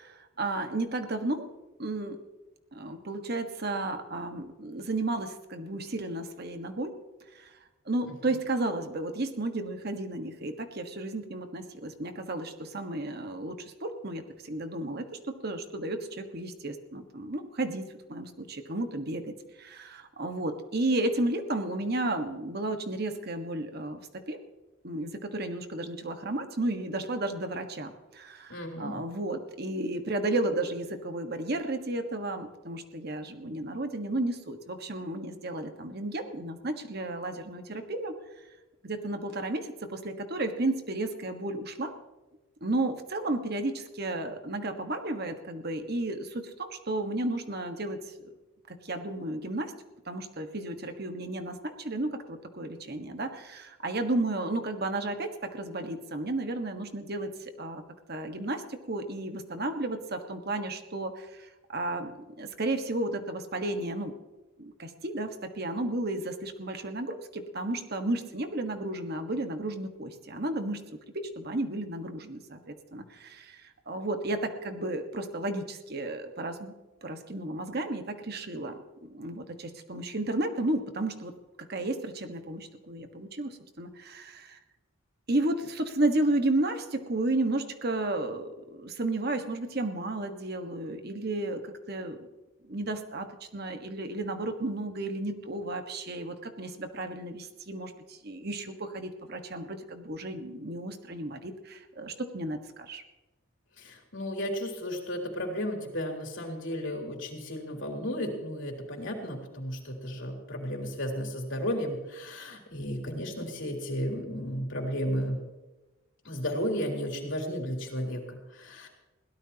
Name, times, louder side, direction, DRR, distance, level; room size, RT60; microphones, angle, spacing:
voice 1, 0.0-1.5 1.8-2.2 2.7-6.9 7.3-7.5 7.9-24.0 24.3-24.4 24.8-38.1 38.8-41.9 42.6-48.1 48.7-49.7 50.1-57.8 58.1-64.1 64.6-76.7 77.0-81.3 81.7-84.6 85.3-92.2 92.6-103.0, right 2 dB, 50° right, 6 dB, 1.5 m, -33 dB
voice 2, 28.5-29.0 103.8-115.4 116.2-118.9, equal, 65° left, 1 dB, 3.6 m, -33 dB
22.5 x 17.0 x 2.9 m, 1.1 s
head